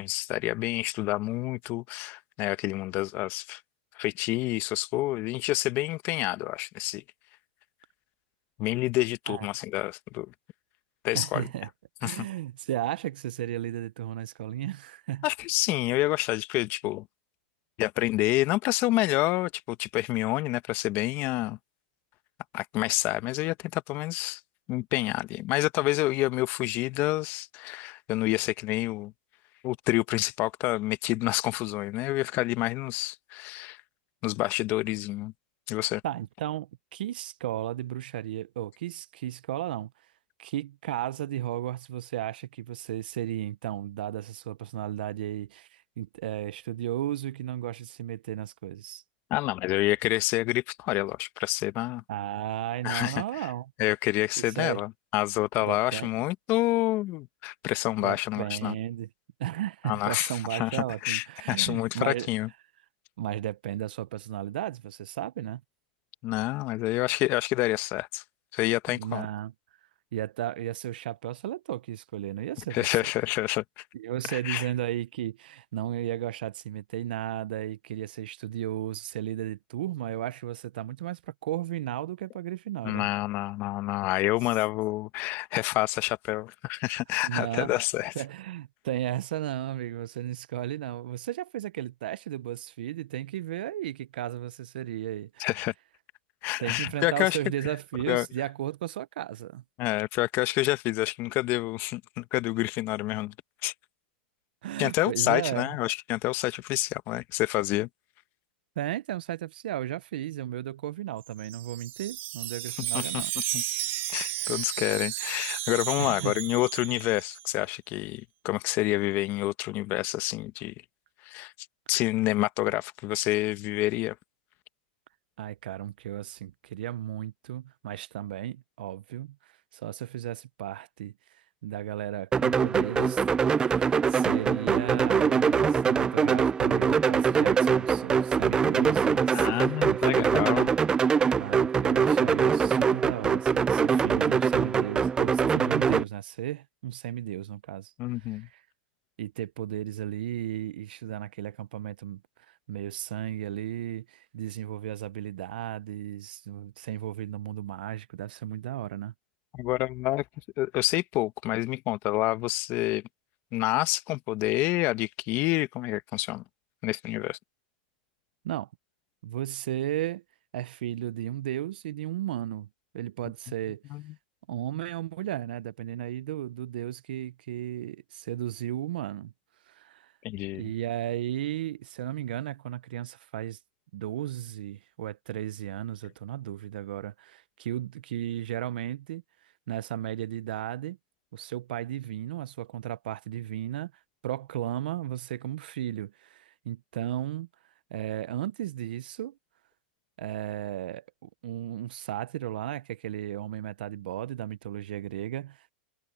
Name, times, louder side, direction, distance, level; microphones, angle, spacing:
voice 1, 0.0-3.6 3.9-7.0 8.6-10.3 11.0-11.5 12.0-12.3 15.2-17.1 17.8-21.6 22.5-24.4 24.7-29.1 29.6-33.8 34.2-35.3 35.7-36.0 49.3-52.0 52.8-53.5 53.8-58.7 59.8-62.5 66.2-68.2 68.5-69.3 72.7-73.8 74.3-74.7 82.8-88.1 95.4-95.7 96.4-97.4 98.1-98.3 99.8-103.3 103.6-103.7 104.8-107.9 112.9-113.6 114.1-120.7 121.2-121.5 121.9-124.1 139.3-140.7 148.0-148.5 159.5-160.2 160.6-163.0 163.5-166.4 166.8-167.4 173.9-174.1 180.2-180.7, left 18 dB, 45° left, 1.3 m, -28 dB
voice 2, 11.1-11.7 12.0-15.3 36.0-39.9 40.4-49.0 52.1-53.7 54.4-54.8 55.6-56.1 58.0-59.1 59.4-62.3 63.2-65.6 68.9-69.5 70.1-73.0 73.9-83.1 87.2-87.7 88.2-95.5 96.6-99.6 104.6-105.7 108.8-113.3 114.4-114.6 116.0-116.4 125.4-133.2 133.5-140.1 141.4-147.9 148.2-148.6 149.2-152.2 152.5-159.1 168.4-168.7 169.2-170.2 170.5-172.7 172.9-173.8 174.5-179.3 179.7-180.1 180.6-183.6 183.9-189.2 189.7-191.0 191.3-193.9 194.2-197.5 197.9-199.3 200.2-205.7, right 13 dB, 80° right, 0.6 m, -34 dB
Wind chime, 111.3-117.5, right 15 dB, 40° right, 1.4 m, -33 dB
sound 1, 132.3-146.0, right 6 dB, 15° right, 0.5 m, -23 dB
supercardioid pair, 130°, 5 cm